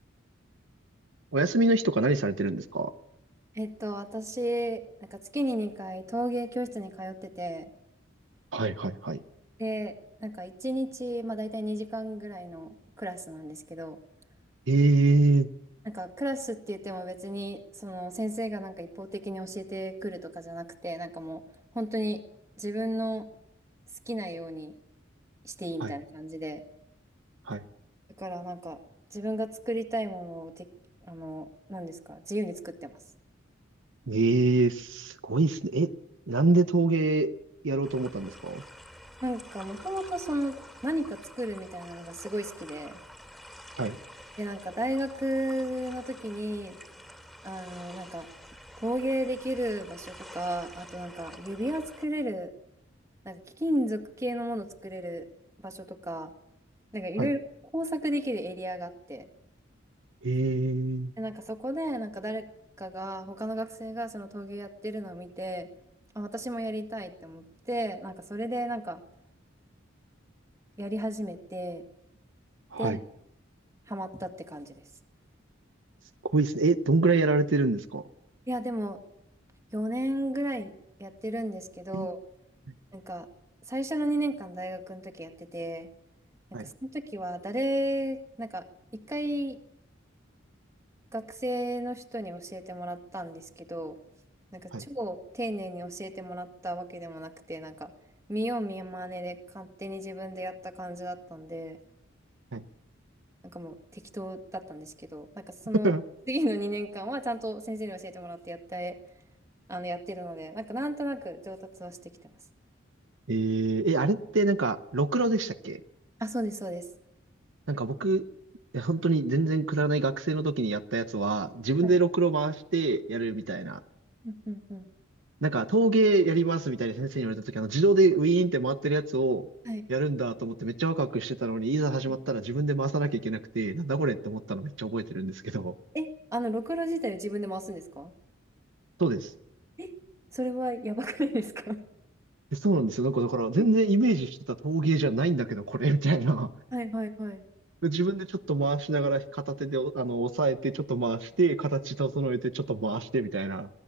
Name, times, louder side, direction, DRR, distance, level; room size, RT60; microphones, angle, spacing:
voice 1, 1.3-2.9 8.5-9.2 14.7-15.5 25.8-25.9 27.5-27.6 34.1-35.9 36.3-37.3 37.6-38.6 43.8-44.0 57.2-57.3 60.2-61.1 72.7-73.0 76.3-78.0 81.9-82.1 86.5-86.7 94.7-94.9 102.5-102.6 105.8-106.0 113.3-115.8 117.7-118.2 118.7-123.8 125.4-129.5 129.9-135.7 139.0-139.3 142.5-146.5 147.8-153.7, right 3 dB, 70° right, 8 dB, 1.0 m, -26 dB
voice 2, 3.5-7.7 9.6-9.9 10.2-14.0 15.9-21.4 21.7-22.2 22.6-23.2 24.1-24.7 25.4-26.6 28.2-28.8 29.1-30.7 31.1-33.0 39.2-40.6 40.8-43.0 44.4-46.7 47.4-48.3 48.8-52.5 53.3-55.3 55.6-56.3 56.9-57.4 57.7-59.3 61.2-62.4 62.8-65.7 66.2-69.0 70.8-71.8 72.8-73.0 73.9-74.8 78.5-79.0 79.7-80.7 81.0-82.2 82.9-83.3 83.7-85.9 86.5-88.6 89.1-89.6 91.1-94.0 94.5-97.9 98.3-101.8 103.4-105.9 106.3-109.0 109.7-112.0 116.2-116.9 121.8-122.0 124.2-124.9 129.6-129.8 132.1-132.2 135.9-138.1 139.8-139.9 140.3-141.8 143.6-143.7 146.7-147.4, right 1 dB, 15° right, 5 dB, 2.1 m, -34 dB
sound 1, 37.8-52.1, equal, ahead, 2.7 m, -49 dB
25.0 x 18.0 x 7.3 m, 0.79 s
head